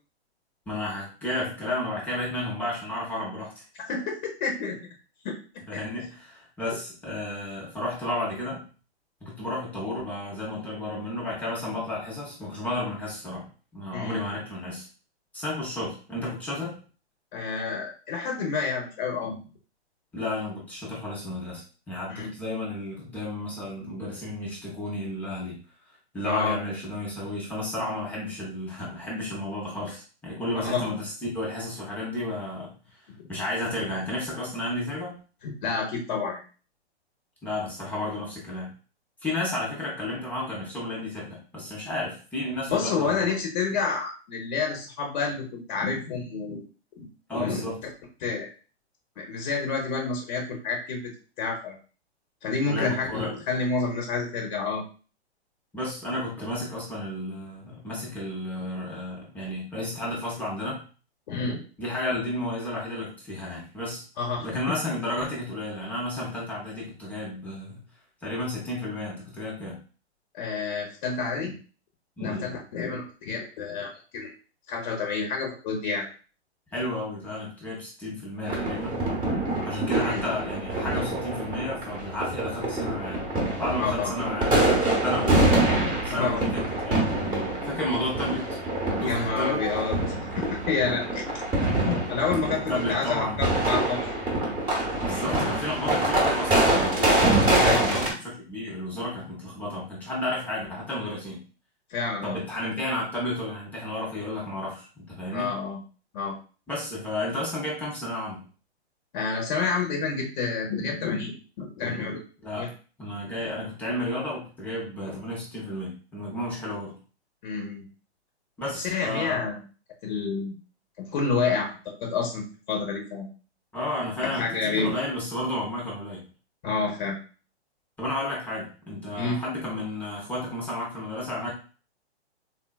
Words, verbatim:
ما انا هحكي في كلام وبعد كده بقيت منهم بقى عشان اعرف اقرا براحتي. فاهمني؟ بس آه فرحت بقى بعد كده، كنت بروح الطابور بقى زي ما قلت لك بهرب منه. بعد كده مثلا بطلع الحصص، ما كنتش بهرب من الحصص الصراحه، ما عمري ما هربت من الحصص. بس انا كنت شاطر. انت كنت شاطر؟ آه إلى حد ما يعني مش قوي أه. لا انا ما كنتش شاطر خالص في المدرسه يعني، حتى كنت دايما اللي كنت دايما مثلا المدرسين يشتكوني لاهلي، اللي هو ما أه بيعملش ده ما يسويش. فانا الصراحه ما بحبش ال... ما بحبش الموضوع ده خالص يعني. كل ما ست أه. المدرسة تيجي والحصص والحاجات دي ب... مش عايزها ترجع. انت نفسك اصلا الايام دي ترجع؟ لا أكيد طبعا. لا انا الصراحه برضه نفس الكلام. في ناس على فكره اتكلمت معاهم كان نفسهم الايام دي ترجع، بس مش عارف، في ناس بص، هو انا ولادها. نفسي ترجع للي هي الصحاب بقى اللي كنت عارفهم و... اه وانت بالظبط. كنت مش زي دلوقتي بقى المسؤوليات والحاجات كبرت وبتاع ف... فدي ممكن ولعب الحاجه اللي الكوره. بتخلي معظم الناس عايزه ترجع اه. بس انا كنت ماسك اصلا ال... ماسك ال... يعني رئيس اتحاد الفصل عندنا. امم دي حاجه، دي المميزه الوحيده اللي كنت فيها يعني. بس اه. لكن مثلا درجاتي كانت قليله يعني. انا مثلا في ثالثه اعدادي كنت جايب آه، تقريبا ستين في المية. انت كنت جايب كام؟ آه، في ثالثه اعدادي. لا في امم ثالثه اعدادي تقريبا كنت جايب آه، ممكن خمسة وثمانين حاجه في الحدود دي يعني. حلو قوي. انا كنت جايب ستين في المية تقريبا. عشان كده حتى يعني حاجة وستين في المية، فبالعافية دخلت ثانوي عام. بعد ما دخلت اه ثانوي عام كنت أنا ثانوي دي فاهم. كانت إيه؟ فاكر موضوع التابلت؟ يا دفعة نهار التابلت؟ ابيض. يا انا اول ما خدت كنت التابلت عايز العب طبعا. كارت مع الفاضي. بالظبط، كان في لخبطة كتير أوي أصلا. كان ايوه لخبطة بشكل كبير. الوزارة كانت متلخبطة، ما كانش حد عارف حاجة حتى المدرسين. فعلا طب اه. انت هنمتحن على التابلت ولا هنمتحن ورقي؟ يقول لك ما اعرفش. انت فاهمني؟ اه اه. بس فانت اصلا جايب كام في ثانوية عامة؟ انا ثانوية عامة تقريبا جبت كنت جايب ثمانين لا تقريبا. انا جاي، انا كنت علمي رياضة وكنت جايب ثمانية وستين في المية. المجموع مش حلو برضه. امم بس بس ف هي هي كانت ال... كانت كله واقع في الطاقات اصلا في الفترة دي فعلا. اه انا كانت فعلا حاجة تنسيقي غريبة. قليل، بس برضه مجموعي كان قليل. اه فعلا. طب انا هقول لك حاجه. انت امم حد كان من اخواتك مثلا معاك في المدرسه معاك؟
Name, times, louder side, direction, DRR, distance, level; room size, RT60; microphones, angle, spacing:
voice 1, 0.7-3.6 5.7-8.6 9.2-13.5 13.7-14.9 15.3-16.8 20.1-25.6 26.1-32.7 33.3-35.2 37.4-38.7 39.2-43.3 47.3-47.8 52.7-53.4 55.7-60.8 61.8-64.0 64.4-67.8 68.2-69.8 72.2-72.5 76.7-79.0 79.6-83.3 83.6-84.6 85.0-85.5 86.0-88.6 89.0-89.6 92.5-93.5 95.0-101.4 102.2-105.5 106.7-108.4 112.4-112.7 113.0-117.0 118.6-119.5 123.7-126.3 128.0-131.5, left 1 dB, 5° left, -5 dB, 0.5 m, -32 dB
voice 2, 3.9-4.8 13.9-14.2 17.3-19.4 22.1-22.3 26.2-26.6 30.5-30.9 33.2-33.3 35.4-36.4 42.7-46.6 47.0-47.1 47.3-47.6 48.2-48.5 49.2-51.1 51.4-51.8 52.4-54.8 61.3-61.6 64.2-64.8 70.3-71.6 72.2-74.3 74.7-76.1 80.0-80.2 83.8-84.1 85.8-86.4 89.0-91.2 91.9-94.0 97.6-97.9 101.9-102.4 105.3-105.8 106.1-106.4 109.1-112.2 112.6-112.7 117.4-117.9 118.7-119.6 120.0-120.5 121.0-121.7 122.0-123.3 124.3-125.0 126.6-127.2 129.2-129.4, left 4 dB, 40° left, 1 dB, 0.7 m, -29 dB
sound 1, 78.5-98.1, right 1 dB, 15° right, 0.8 m, -25 dB
3.8 x 2.2 x 2.2 m, 0.37 s
hypercardioid pair, 135°, 33 cm